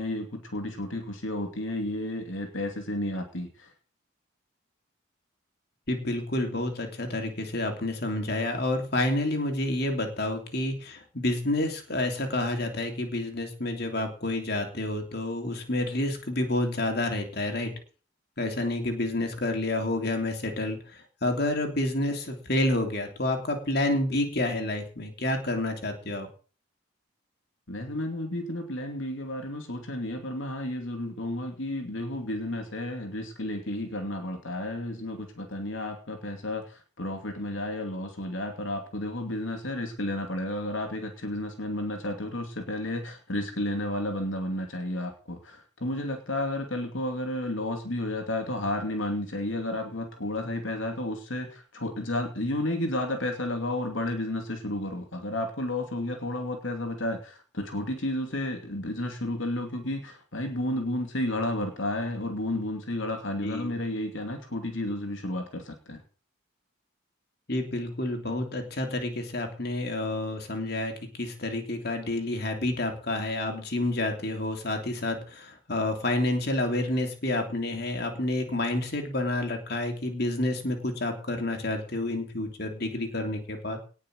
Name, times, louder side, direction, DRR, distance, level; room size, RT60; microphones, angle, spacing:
voice 1, 0.0-3.7 27.7-66.0, left 1 dB, 75° left, 5 dB, 2.7 m, -32 dB
voice 2, 5.9-17.7 18.4-26.3 63.4-63.7 67.5-83.8, left 1 dB, 50° left, 4 dB, 3.0 m, -29 dB
18.5 x 6.2 x 6.4 m, 0.37 s
head